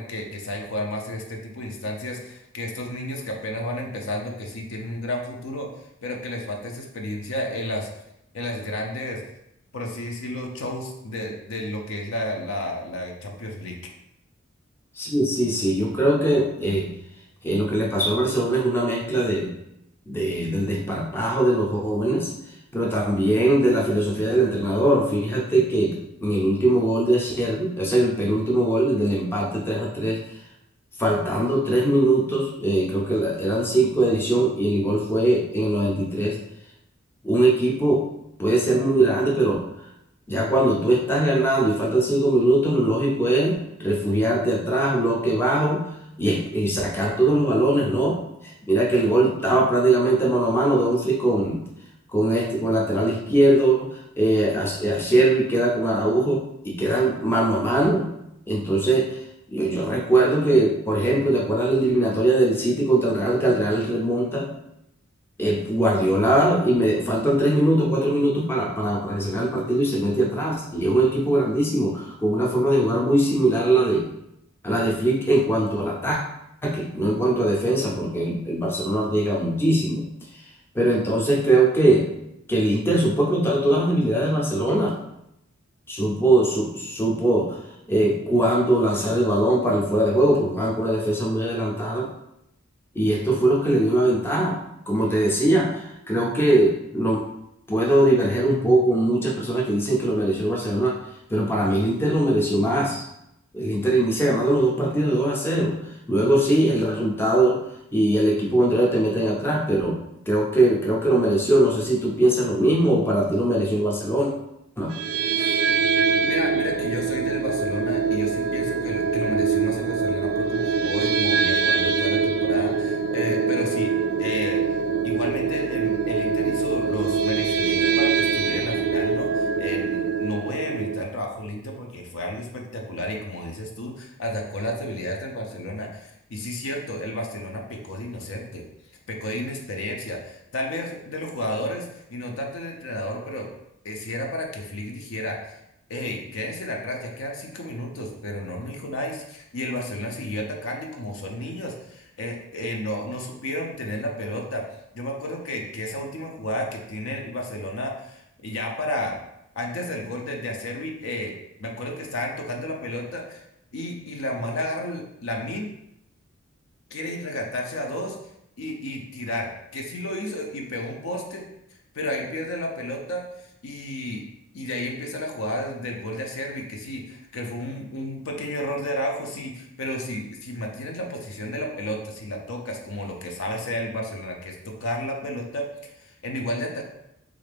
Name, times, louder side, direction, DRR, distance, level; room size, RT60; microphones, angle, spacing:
voice 1, 0.0-5.7 6.0-7.9 8.3-9.2 9.7-13.8 116.2-123.9 124.2-124.6 125.0-138.6 139.1-143.5 143.8-145.6 145.9-154.6 154.9-159.2 159.5-163.4 163.7-165.7 166.9-168.2 168.6-171.5 171.9-174.2 174.5-186.9, left 1 dB, 75° left, 1 dB, 0.6 m, -32 dB
voice 2, 14.9-16.9 17.4-19.5 20.1-22.3 22.7-25.9 26.2-30.2 31.0-36.4 37.2-38.0 38.4-39.6 40.3-45.8 46.2-48.2 48.4-51.6 52.1-58.0 58.5-59.2 59.5-64.5 65.4-74.0 74.6-76.2 76.6-80.0 80.7-82.1 82.5-85.0 85.9-87.6 87.9-92.1 92.9-94.6 94.9-97.2 97.7-101.0 101.3-103.0 103.5-105.8 106.1-107.6 107.9-110.0 110.3-114.3 114.8-114.9 115.4-115.6, right 1 dB, 10° left, -2 dB, 0.5 m, -21 dB
sound 1, 114.9-131.0, right 6 dB, 85° right, 0.3 m, -23 dB
3.3 x 2.5 x 3.3 m, 0.80 s
head